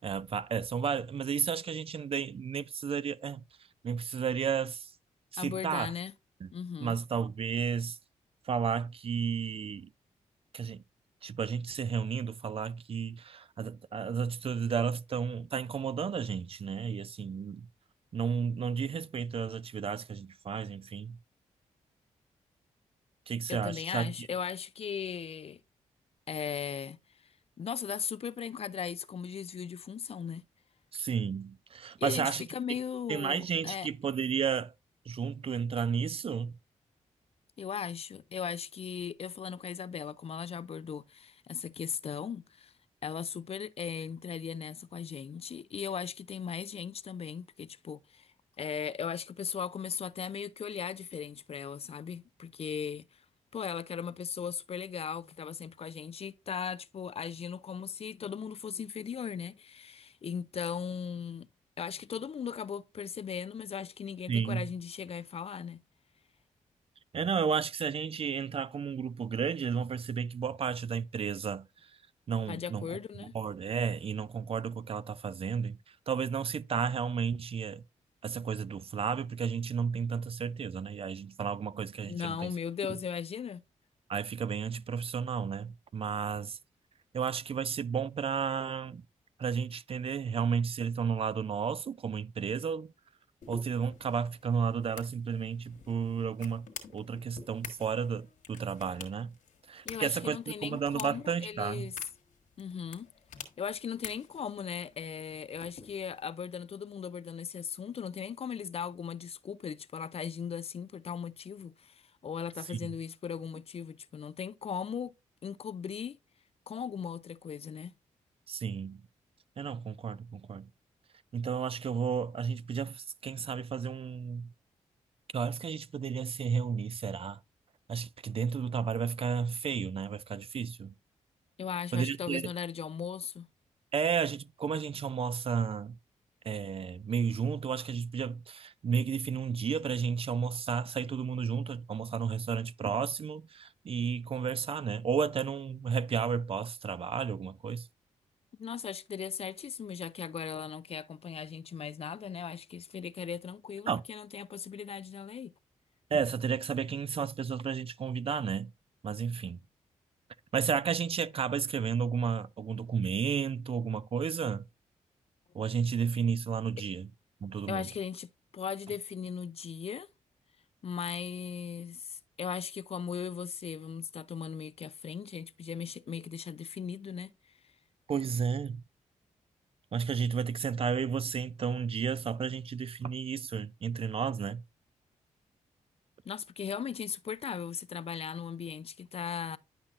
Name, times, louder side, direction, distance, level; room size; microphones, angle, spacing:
voice 1, 0.0-3.4 3.8-4.9 5.3-5.9 6.4-6.5 6.8-8.0 8.5-9.9 10.5-10.8 11.2-17.7 18.1-21.2 23.3-24.1 30.9-32.4 33.1-34.7 35.1-36.5 64.3-64.7 67.1-71.7 72.3-72.8 73.2-75.8 76.1-77.8 78.2-82.5 84.1-86.6 87.1-89.0 89.4-92.9 93.5-96.7 96.9-99.3 99.7-101.9 112.7-112.8 118.5-119.0 119.6-120.7 121.3-124.5 125.3-127.4 127.9-130.9 131.9-132.5 133.9-136.0 136.4-147.9 153.9-154.0 156.1-158.7 159.0-159.6 160.5-164.6 165.5-167.1 167.4-167.8 178.1-178.8 179.9-184.6, right 6 dB, 45° right, 0.4 m, -32 dB
voice 2, 5.4-6.1 6.5-7.0 23.5-25.6 26.3-27.0 27.6-30.4 32.0-33.9 37.6-42.7 43.0-53.2 53.5-61.5 61.8-65.8 72.5-73.3 82.1-83.6 99.9-101.9 102.6-103.1 103.6-115.1 115.4-116.2 116.7-117.9 131.6-133.5 148.6-155.5 167.7-170.1 170.8-177.3 186.3-189.6, left 7 dB, 50° left, 0.5 m, -38 dB
sound 1, 93.4-106.3, left 7 dB, 75° left, 1.3 m, -50 dB
9.9 x 5.6 x 2.5 m
cardioid pair, 65°, 13 cm